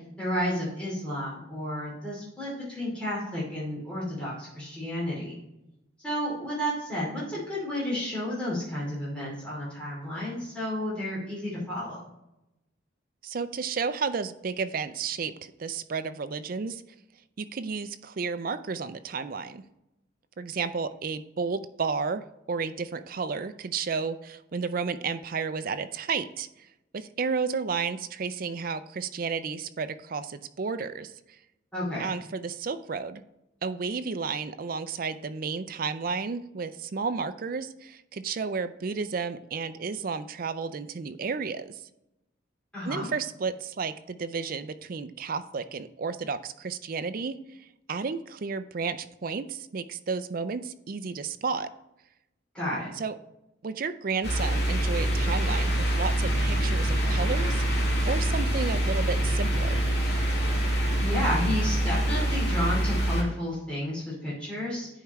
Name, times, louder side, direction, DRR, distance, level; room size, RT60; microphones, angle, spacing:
voice 1, 0.2-5.4 6.0-12.0 31.7-32.1 42.7-43.1 52.5-52.9 61.0-64.9, left 1 dB, 5° left, -8 dB, 2.8 m, -31 dB
voice 2, 13.2-16.8 17.4-19.6 20.4-26.5 26.9-31.4 32.0-33.2 33.6-41.8 42.8-51.7 53.0-53.2 53.6-59.9, right 5 dB, 45° right, 12 dB, 0.4 m, -32 dB
sound 1, 54.2-63.2, right 1 dB, 55° left, 2.0 m, -25 dB
10.0 x 4.7 x 3.1 m, 0.90 s
head